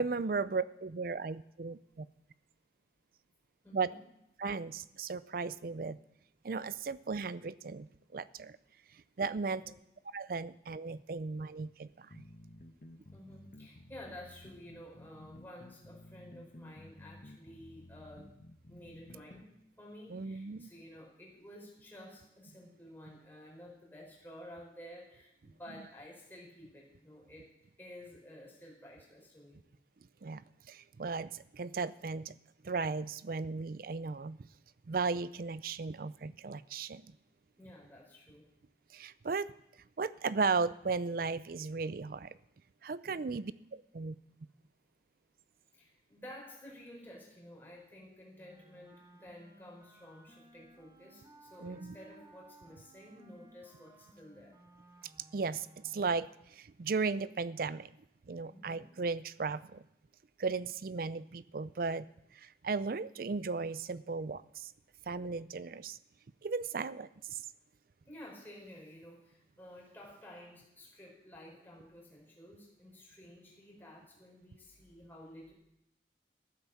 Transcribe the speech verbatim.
remember a birthday where I didn't get what friends surprised me with, you know, a simple handwritten letter that meant more than anything money could buy. Mhm. Yeah, that's true. You know, uh, once a friend of mine actually uh, made a drawing for me. Mhm. So, you know, it was just a simple one, uh, not the best drawer out there, but I still keep it. You know, it is uh, still priceless to me. Yeah. Well, it's contentment thrives when we, you know, value connection over collection. Yeah, that's true. But what about when life is really hard? How can we be content? That's the real test, you know. I think contentment then comes from shifting focus. So instead of what's missing, notice what's still there. Yes, it's like during the pandemic, you know, I couldn't travel, couldn't see many people, but I learned to enjoy simple walks, family dinners, even silence. Yeah, same here, you know. Uh, tough times strip life down to essentials, and strangely, that's when we see how little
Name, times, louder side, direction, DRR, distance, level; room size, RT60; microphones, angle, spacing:
voice 1, 0.0-2.1 3.7-3.9 4.4-6.0 6.4-8.6 9.2-9.6 10.1-12.1 20.1-20.7 30.2-32.3 32.6-34.4 34.9-37.0 38.9-39.5 40.0-42.3 42.8-44.1 51.6-52.0 55.3-57.9 58.3-59.8 60.4-62.1 62.3-64.7 65.1-66.0 66.4-67.4, right 4 dB, 55° right, 17 dB, 0.4 m, -36 dB
voice 2, 3.6-4.0 9.4-9.7 13.1-18.3 18.7-19.5 19.8-27.5 27.8-29.6 37.6-38.5 43.0-43.4 45.7-54.6 58.5-58.9 68.1-75.5, left 1 dB, 10° left, -3 dB, 4.5 m, -52 dB
sound 1, 12.1-19.5, left 1 dB, 45° left, 1.1 m, -53 dB
Wind instrument woodwind instrument, 48.3-56.2, right 2 dB, 25° right, 1.4 m, -59 dB
14.5 x 8.4 x 7.0 m, 0.81 s
head